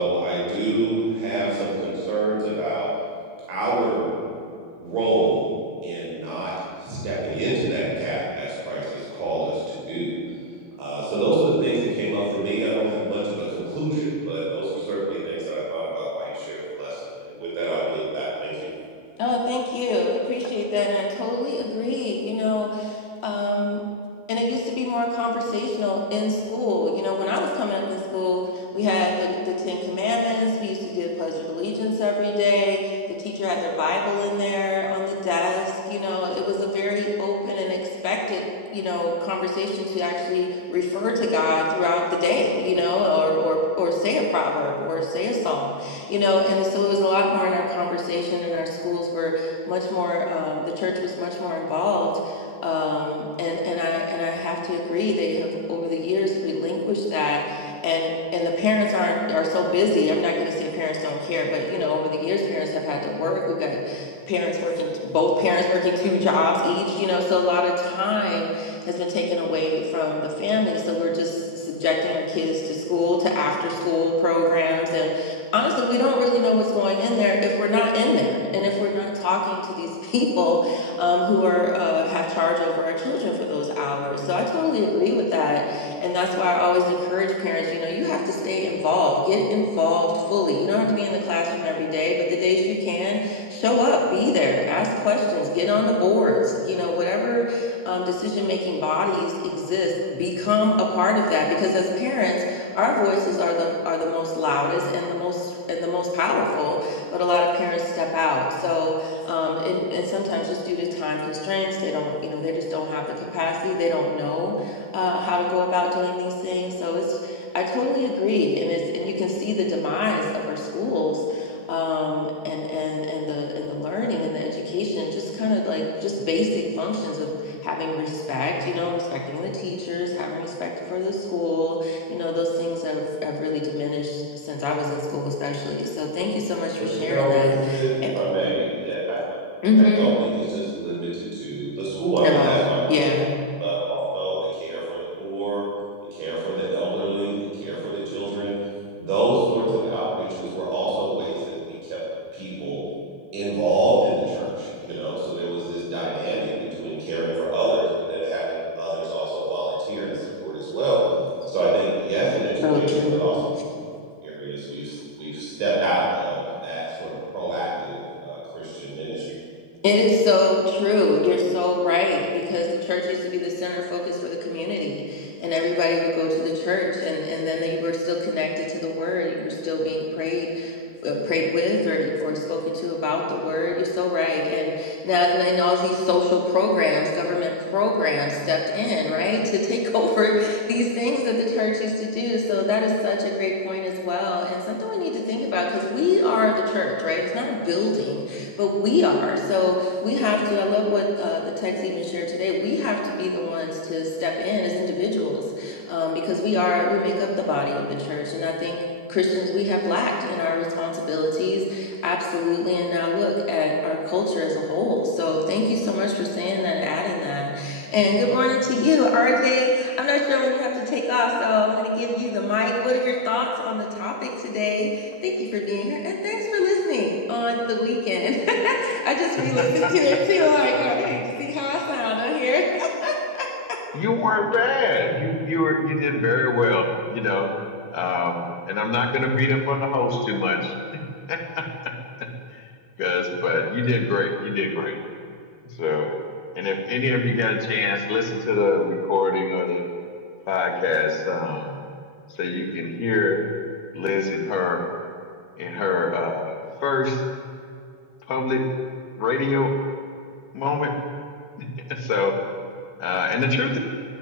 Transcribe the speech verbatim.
So I do have some concerns about our role in not stepping into that gap as Christ has called us to do. Uh, so those are the things that came up for me. I don't have much of a conclusion, but those are certainly things that I thought about while you shared the lesson. And with that, I'll yield back. Thank you. Oh, thank you. Appreciate that. And I totally agree. You know, um, and it used to be more conversational in school. You know, when I was coming up in school, we had the, the Ten Commandments. We used to do the Pledge of Allegiance every day. The teacher had their Bible in there on the desk. You know, it was a very open and expected, you know, conversation to actually refer to God throughout the day, you know, or, or, or say a proverb or say a song, you know, and so it was a lot more in our conversation, and our schools were much more, um, the church was much more involved. Um, and, and I and I have to agree, they have over the years relinquished that, and and the parents aren't are so busy. I'm not going to say parents don't care, but you know, over the years, parents have had to work. We've got parents working, both parents working two jobs each. You know, so a lot of time has been taken away from the family. So we're just subjecting our kids to school, to after school programs, and honestly, we don't really know what's going in there if we're not in there, and if we're not talking to these people um, who are uh, have charge over our children for those hours. So I totally agree with that, and that's why I always encourage parents, you know, you have to stay involved, get involved fully. You don't have to be in the classroom every day, but the days you can, show up, be there, ask questions, get on the boards, you know, whatever um, decision-making bodies exist, become a part of that, because as parents, our voices are the are the most loudest and the most and the most powerful, but a lot of parents step out. So um, and, and sometimes just due to time constraints, they don't, you know, they just don't have the capacity. They don't know uh, how to go about doing these things. So it's I totally agree, and it's and you can see the demise of our schools um, and and and the and the learning and the education, just kind of like just basic functions of having respect, you know, respecting the teachers, having respect for the school, you know, those things have, have really diminished since I was in school, especially. So thank you so much for sharing that. And, mm-hmm. I don't think it's just limited to the school. I have yeah. But also the care for the poor, the care for the elderly, the care for the children. Those sorts of outreaches were also ways that we kept people involved in the church, you know, so there was this dynamic between caring for others, but then having others also volunteer and support as well. So I think, yes, in education, but also areas we've, we've stepped out of that sort of proactive uh, Christian ministry. It is so true. You're so right, because the church used to be the center focus for the community, and everybody would go to the church, and, and then they were still connected to the word. You were still being prayed Uh, prayed with or, or spoken to about the word. You're so right. And now and all these social programs, government programs stepped in, right, to take over these things that the church used to do. So that is such a great point as well, and something we need to think about, because we are the church, right? It's not a building, but we are. So we have to, I love what uh, the text even shared today, we have to be the ones to step in as individuals, um, because we are, we make up the body of the church. And I think Christians, we have lacked in our responsibilities, absolutely, and now look at our culture as a whole. So thank you so much for saying that, adding that. And good morning to you, R J. I'm not sure when you have to take off, so I'm going to give you the mic. What are your thoughts on the topic today? Thank you for being here, and thanks for listening on the weekend. I just re-listened to it too, like, okay, see how I sound on here. You weren't bad. You you were you did very well, you know. Um, and I'm not going to beat up on the host too much, because but you did great. You did great. So, and if any of you got a chance, listen to the recording or the podcast, um, so you can hear Liz in her in her uh, first public radio moment. So, uh, and the truth.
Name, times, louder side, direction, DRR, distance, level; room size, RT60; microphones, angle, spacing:
voice 1, 0.0-2.9 3.5-4.1 4.8-5.5 5.8-6.5 6.8-10.1 10.8-18.7 136.8-139.2 139.8-143.0 143.6-145.7 146.1-148.5 149.0-152.0 152.3-152.8 153.3-161.0 161.5-163.4 164.2-169.2, right 2 dB, 90° right, -5 dB, 9.5 m, -25 dB
voice 2, 19.2-23.8 24.3-38.5 38.7-138.1 139.6-140.1 142.2-142.6 142.9-143.3 161.4-161.5 162.6-163.2 169.8-180.8 181.0-208.8 209.1-233.8, left 3 dB, 80° left, 1 dB, 4.9 m, -23 dB
voice 3, 229.6-229.9 233.9-237.5 237.9-241.0 241.3-241.9 242.2-242.6 243.0-244.9 245.7-246.2 246.6-249.9 250.5-251.7 252.4-253.4 253.9-254.8 255.6-257.2 258.3-258.6 259.2-259.7 260.5-260.9 261.6-262.3 263.0-263.8, left 4 dB, 60° left, 4 dB, 4.5 m, -24 dB
22.5 x 22.0 x 9.5 m, 2.4 s
omnidirectional pair, 5.1 m